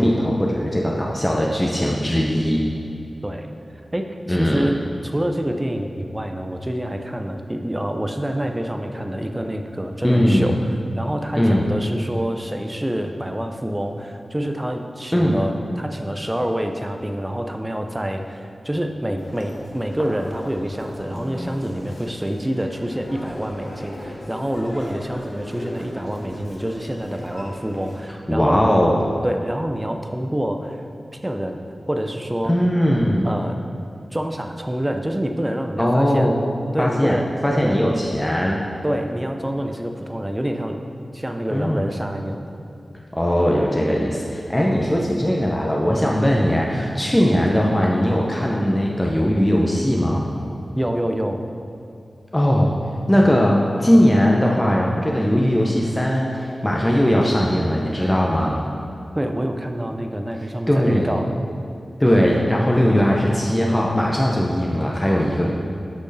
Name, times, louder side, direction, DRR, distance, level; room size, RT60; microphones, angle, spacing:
voice 1, 0.0-2.6 4.3-4.7 10.0-10.6 11.3-11.7 15.1-15.4 28.3-29.0 32.4-33.3 35.8-36.4 36.8-37.2 37.4-38.6 41.5-41.9 43.1-50.3 52.3-52.7 53.1-58.6 60.7-61.2 62.0-65.5, equal, 15° left, -2 dB, 0.8 m, -19 dB
voice 2, 3.9-28.7 29.2-30.8 31.2-31.6 31.9-32.6 33.2-33.6 34.1-36.3 36.7-37.8 38.8-40.8 41.1-42.5 50.8-51.4 59.1-61.3, right 1 dB, 15° right, 4 dB, 0.7 m, -27 dB
Human voice, 19.2-28.0, left 1 dB, 75° left, 1.4 m, -37 dB
8.4 x 6.3 x 4.2 m, 2.7 s
wide cardioid pair, 65°, 0 cm